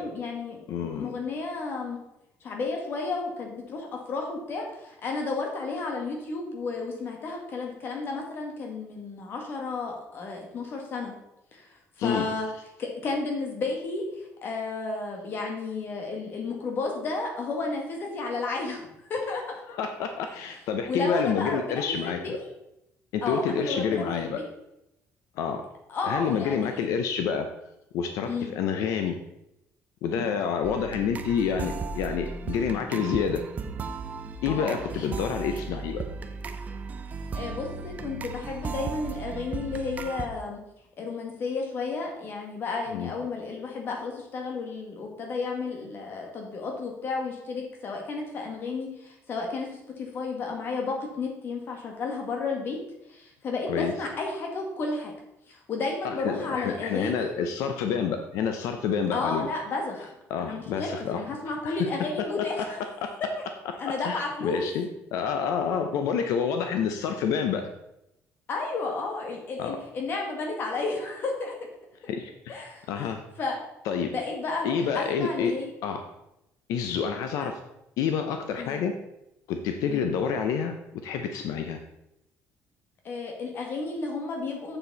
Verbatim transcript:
يعني إمم. مغنية شعبية شوية وكانت بتروح أفراح وبتاع، أنا دوّرت عليها على اليوتيوب و وسمعتها الكلا الكلام ده مثلًا كان من عشرة آآ اتناشر سنة. ف إمم. ك كان بالنسبة لي آآ يعني ال الميكروباص ده هو نافذتي على العالم. طب احكي لي ولو بقى أنا لمّا بقى جِري ربنا القرش معاكِ بيحبني بقى، أنتِ قُلتِ آه، أنا لو القرش جِري ربنا معايا بيحبني بقى، آه، هل آه، لمّا جِري معاكِ يعني القرش بقى واشتركتِ في إمم. أنغامي وده واضح إن أنتِ يعني يعني جِري معاكِ بزيادة، إيه بقى آه. كنتِ بتدوّري على إيه تسمعيه بقى؟ آآ بُص، كنت باحب دايمًا الأغاني اللي هي رومانسية شوية، يعني بقى يعني أول إمم. ما ال الواحد بقى خلاص اشتغل وال وابتدى يعمل تطبيقات وبتاع ويشترك سواء كانت في أنغامي، سواء كانت في spotify بقى معايا باقة نت ينفع أشغّلها برّه البيت، فبقيت كويس. باسمع أي حاجة وكل حاجة، ودايمًا آه، باروح إحنا على إحنا إحنا هنا الأغاني الصرف بان بقى، هنا الصرف بان بقى آه، علينا. لأ بازغ، أنا آه، مش باسخ هانرفز، أنا آه. هاسمع كل الأغاني المتاحة أنا دافعة فلوس. ماشي، آه، آه، آه، ما باقول لِك هو واضح إن الصرف بان بقى. أيوه آه، ال ال ال آه. النعمة بانت عليَّ. أها، طيب فبقيت بقى إيه أروح بقى إيه أسمع ال اللي هي إيه آه، إيه الذوق أنا عايز أعرف أ إيه بقى أكتر إمم. حاجة كنتِ بتجري إمم. تدوّري عليها وتحبي تسمعيها؟ آآ الأغاني اللي هُم بيبقوا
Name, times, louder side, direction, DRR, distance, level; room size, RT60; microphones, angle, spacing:
voice 1, 0.0-2.0 2.4-11.1 11.5-11.7 12.0-12.5 12.8-19.6 20.3-20.4 20.9-22.4 23.2-24.5 25.9-26.8 28.3-28.6 30.1-30.4 34.5-34.8 35.1-35.2 37.3-40.6 41.0-52.8 53.1-55.1 55.5-57.3 59.1-60.1 60.4-62.8 63.3-63.5 63.8-64.6 68.5-71.5 72.0-72.1 72.5-72.8 73.4-73.6 74.1-75.7 77.4-77.5 78.6-78.8 79.8-80.1 83.0-84.8, left 3 dB, 40° left, 1 dB, 2.0 m, -32 dB
voice 2, 0.7-1.1 12.0-12.3 19.7-22.4 23.1-24.4 25.4-25.6 26.1-27.5 27.9-29.2 30.0-33.4 34.4-36.0 42.9-43.1 53.7-53.9 56.0-59.5 60.3-61.2 61.6-61.7 62.4-63.1 64.0-67.7 69.6-69.8 72.1-73.2 73.9-74.1 74.6-75.5 75.8-76.0 76.7-77.5 78.0-78.9 79.5-80.7 81.0-81.8, left 7 dB, 85° left, 6 dB, 0.8 m, -28 dB
sound 1, 30.6-40.3, right 4 dB, 30° right, 0.6 m, -36 dB
7.6 x 7.0 x 4.0 m, 0.85 s
cardioid pair, 165°, 5 cm